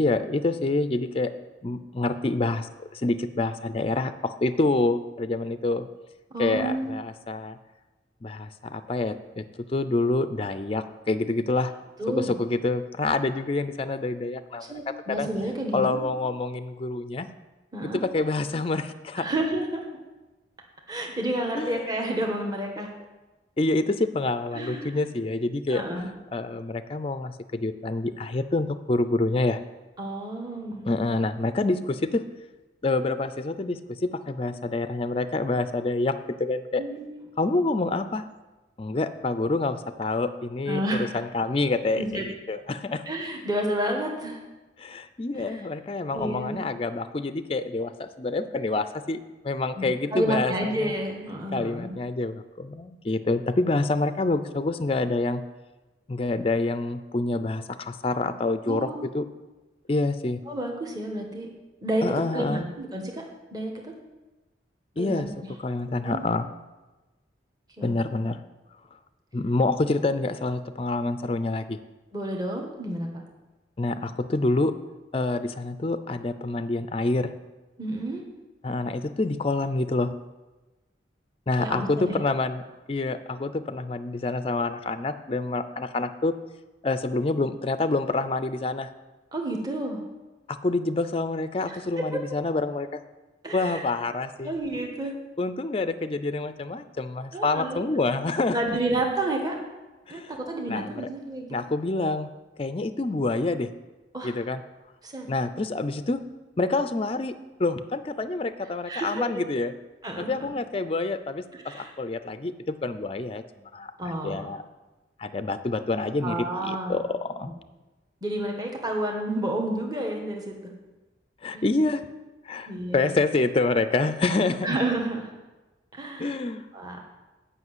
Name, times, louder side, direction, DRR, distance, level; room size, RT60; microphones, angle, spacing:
voice 1, 0.0-1.3 1.6-5.9 6.4-7.6 8.2-9.4 9.7-11.7 12.1-15.3 15.7-17.3 17.9-19.3 21.5-21.9 23.6-25.8 26.3-29.6 30.8-32.2 32.8-36.8 37.4-38.2 38.8-43.0 44.8-49.2 49.4-50.9 51.5-55.4 56.1-59.3 59.9-60.4 62.0-62.7 65.0-65.3 65.6-66.4 67.8-68.4 69.3-71.8 73.8-74.7 75.1-77.3 78.6-80.1 81.5-82.6 82.9-86.3 86.8-88.9 90.5-93.0 93.5-94.5 95.4-98.6 100.1-100.3 100.7-100.9 101.5-102.3 102.6-103.7 104.2-104.6 105.3-106.2 106.6-107.3 107.6-109.7 110.2-113.4 113.7-114.6 115.2-117.5 121.4-122.1 122.5-124.8 126.2-126.7, left 2 dB, 30° left, 11 dB, 0.4 m, -27 dB
voice 2, 6.3-7.0 12.0-12.3 14.7-16.1 17.7-18.0 19.1-19.8 20.9-22.9 24.5-25.0 25.7-26.1 30.0-30.8 36.8-37.2 40.7-41.1 42.0-42.2 43.1-44.4 45.3-45.6 46.1-46.6 49.8-51.9 58.7-59.1 60.5-61.5 61.8-62.0 62.3-63.2 63.5-63.9 65.0-65.5 66.0-66.3 67.8-67.9 72.1-73.1 77.8-78.2 81.6-82.1 89.3-90.0 91.7-92.2 93.4-93.8 94.4-95.2 97.3-97.9 98.5-99.6 100.1-101.5 104.1-104.3 105.0-105.3 108.9-109.3 110.0-110.5 111.5-111.9 114.0-114.5 116.2-117.0 118.2-120.7 121.5-121.7 122.7-123.2 124.6-125.3 125.9-126.3 126.7-127.0, right 1 dB, 20° right, 1 dB, 1.3 m, -30 dB
9.7 x 5.6 x 8.0 m, 1.1 s
head